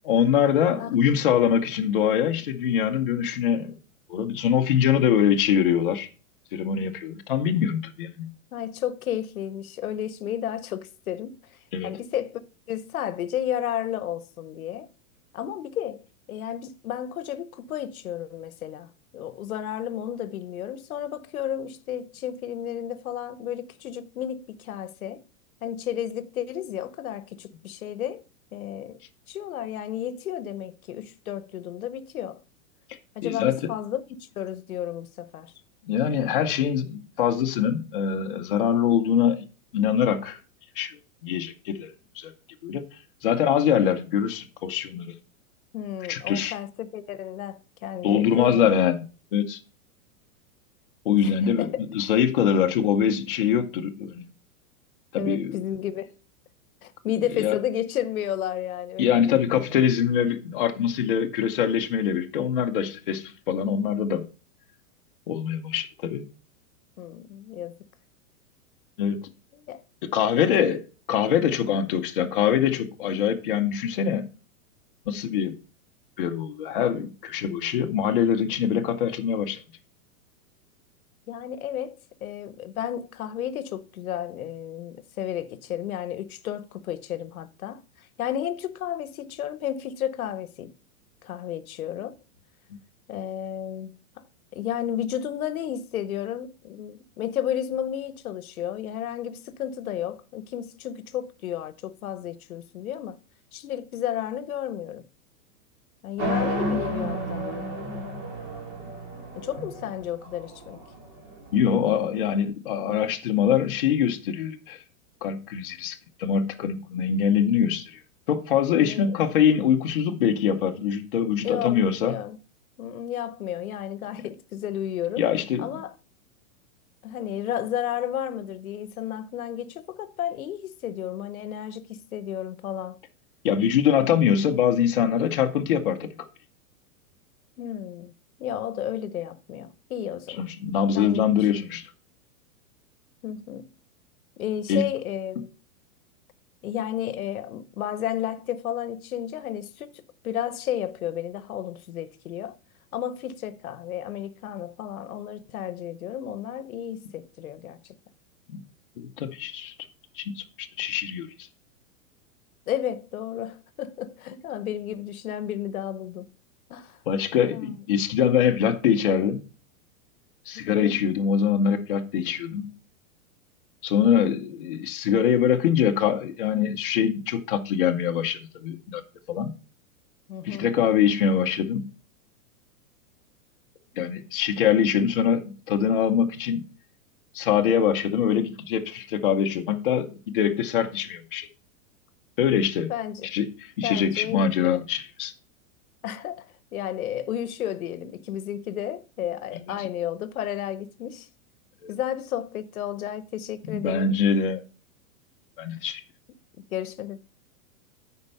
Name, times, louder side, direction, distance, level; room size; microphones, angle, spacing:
voice 1, 0.0-3.8 4.1-6.1 6.5-8.3 11.7-11.9 33.2-33.7 35.9-39.5 39.7-40.4 40.8-42.3 42.6-42.9 43.2-45.1 46.1-46.5 48.0-49.0 49.3-49.6 51.0-54.3 55.1-55.6 57.1-57.6 59.0-64.3 65.3-66.3 69.0-69.3 70.0-70.8 71.1-74.3 75.1-75.6 76.2-79.6 111.5-114.8 115.2-118.0 118.3-122.1 125.2-125.7 133.4-136.1 140.3-141.9 144.7-144.9 158.5-158.6 159.0-159.7 160.2-161.3 167.1-169.4 170.5-172.7 173.8-179.0 179.3-179.5 180.4-181.9 184.0-186.6 187.3-191.5 192.4-192.9 193.2-195.3 199.8-199.9 201.8-201.9 203.6-204.6 205.6-206.0, left 8 dB, 40° left, 0.6 m, -23 dB
voice 2, 8.5-11.4 11.8-12.4 12.7-14.9 15.3-16.0 16.3-25.2 25.6-28.2 28.5-29.0 29.3-32.4 33.2-35.5 45.7-48.7 51.1-52.1 55.2-56.1 56.8-59.5 67.0-67.8 69.7-69.8 70.4-70.7 71.7-71.8 81.3-87.8 88.2-90.7 91.2-92.1 93.1-93.9 94.5-103.2 103.5-105.0 106.0-107.7 109.4-110.8 118.8-119.3 121.4-122.4 122.8-125.2 125.6-125.9 127.0-133.0 137.6-138.1 138.4-140.5 140.9-141.3 143.2-143.7 144.4-145.5 146.6-149.9 150.2-152.6 152.9-157.8 162.7-166.3 166.7-167.0 167.5-167.7 170.5-171.0 180.3-180.7 192.9-193.3 193.8-194.4 194.6-194.8 196.0-196.5 196.7-201.3 201.9-204.2 206.7-207.2, left 11 dB, 75° left, 0.9 m, -32 dB
sound 1, 106.2-112.3, equal, 40° right, 2.4 m, -31 dB
9.4 x 4.5 x 5.3 m
supercardioid pair, 180°, 43 cm